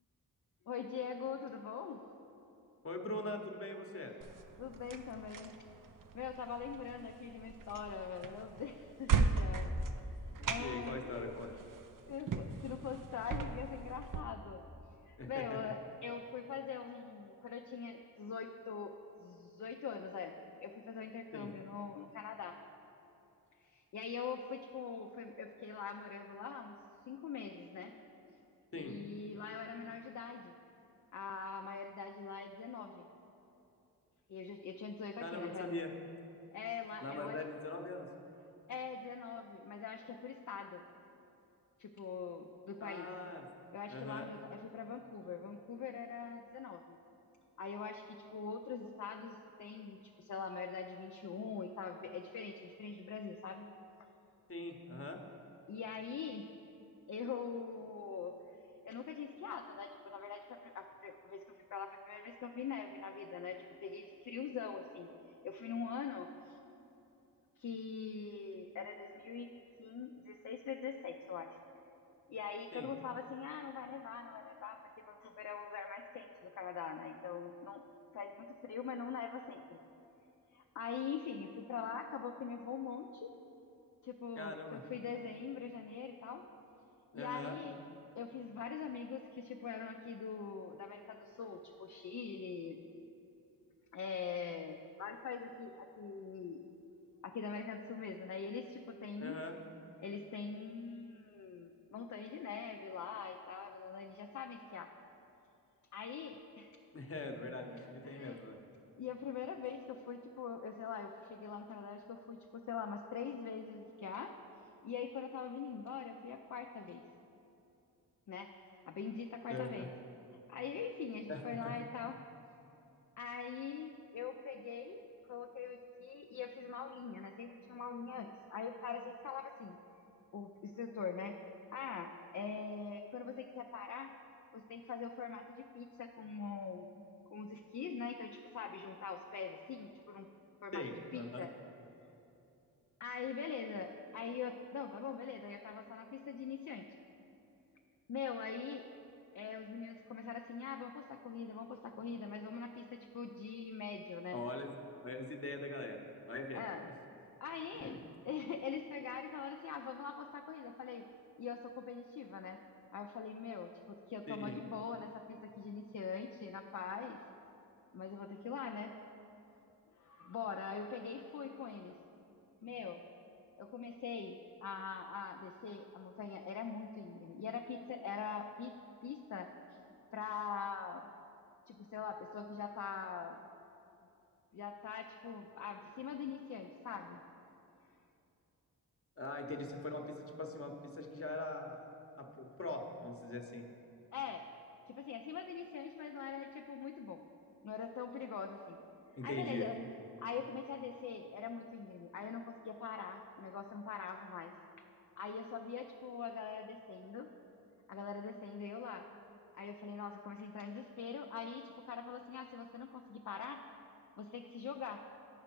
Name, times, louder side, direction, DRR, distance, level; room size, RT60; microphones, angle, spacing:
voice 1, 0.7-2.0 4.6-5.5 6.1-9.9 10.2-11.6 12.1-14.7 15.1-19.0 19.2-22.6 23.6-26.7 27.1-27.9 28.7-30.5 31.1-33.1 34.3-35.7 36.5-37.4 38.7-40.8 41.8-43.1 43.7-47.0 47.6-53.6 55.7-56.5 57.1-58.4 58.8-65.1 65.4-66.6 67.6-69.5 69.8-71.6 72.3-77.8 78.1-79.8 80.5-83.3 84.0-86.4 87.1-87.8 88.2-92.8 93.9-96.6 97.2-99.4 100.0-104.9 105.9-106.8 107.6-108.4 109.0-114.3 114.8-117.0 118.3-118.5 118.9-119.9 120.5-122.2 123.2-125.0 125.3-129.8 130.3-131.4 131.7-134.1 134.5-136.9 137.3-140.3 140.6-141.5 143.0-146.9 148.1-148.9 149.3-154.4 156.5-156.9 157.4-158.0 158.2-161.1 161.4-162.6 162.9-167.2 167.9-168.9 170.0-172.0 172.6-173.0 173.6-178.7 179.0-179.8 180.1-181.0 181.7-183.4 184.5-187.2 194.1-194.5 194.9-197.2 197.6-198.8 199.2-199.8 200.2-204.5 205.2-207.3 207.9-209.1 209.5-213.6 214.2-215.0, left 6 dB, 50° left, 4 dB, 0.5 m, -43 dB
voice 2, 2.8-4.1 10.4-11.5 15.2-15.7 21.3-21.5 28.7-29.0 35.2-35.9 37.0-38.1 42.8-43.5 43.9-44.3 54.5-55.2 72.7-72.9 84.3-84.8 87.1-87.6 99.2-99.6 106.9-108.6 119.5-119.9 121.3-121.7 140.7-141.4 154.3-156.7 157.7-158.0 164.3-164.6 189.2-193.6 199.2-199.7, left 2 dB, 35° left, 4 dB, 0.9 m, -42 dB
sound 1, 4.2-14.2, right 4 dB, 55° right, 0.5 m, -38 dB
9.0 x 5.0 x 4.4 m, 2.8 s
cardioid pair, 40°, 40 cm